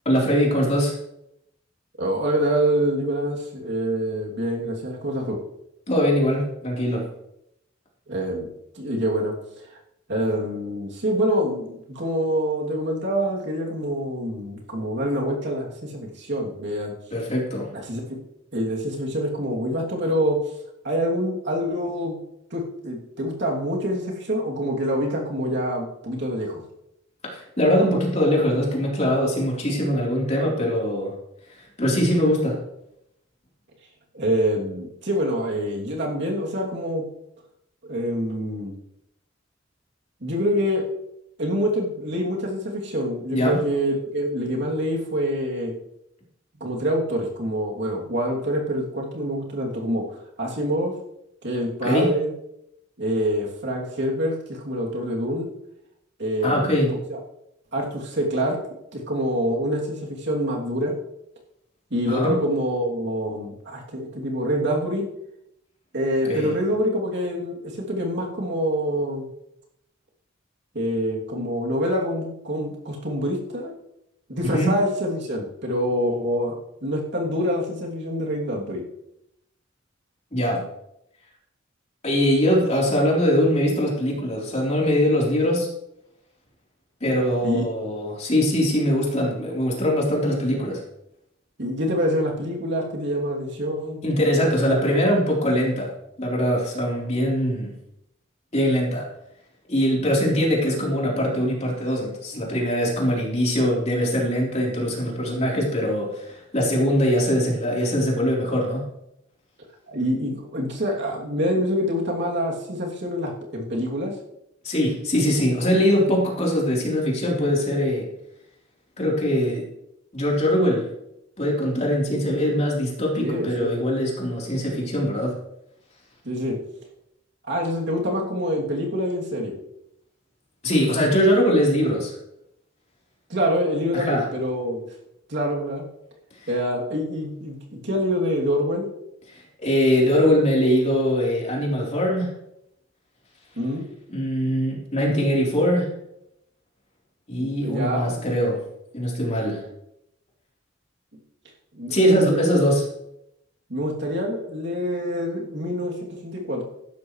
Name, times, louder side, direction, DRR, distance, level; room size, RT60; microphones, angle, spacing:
voice 1, 0.1-1.0 5.9-7.1 17.1-17.7 27.2-31.1 31.5-32.6 43.3-43.6 51.8-52.1 56.4-56.9 62.1-62.4 66.2-66.5 74.4-74.7 80.3-80.6 82.0-85.7 87.0-90.8 94.0-95.9 96.2-97.7 98.5-99.1 99.7-108.8 114.6-118.1 119.0-119.7 120.1-120.9 121.4-125.4 130.6-132.1 133.9-134.3 139.3-142.3 144.1-145.9 147.3-148.6 148.9-149.6 151.9-152.8, equal, 35° left, -3 dB, 3.8 m, -22 dB
voice 2, 2.0-5.4 8.1-8.5 8.7-9.3 10.1-16.9 17.7-18.2 18.5-20.4 20.8-22.2 22.5-26.6 34.1-37.1 37.8-38.7 40.2-40.8 41.4-45.7 46.6-50.9 51.4-52.3 53.0-55.5 56.2-57.2 57.7-58.6 58.9-60.9 61.9-65.0 65.9-69.3 70.7-73.7 74.3-78.8 87.4-87.7 91.6-94.0 109.9-114.1 123.1-123.8 126.2-126.6 127.4-129.5 133.3-134.9 135.3-135.8 136.5-138.9 143.6-143.8 147.4-148.2 151.7-152.0 152.2-152.4 153.7-156.6, equal, 65° right, -2 dB, 2.9 m, -26 dB
15.5 x 12.0 x 3.2 m, 0.80 s
head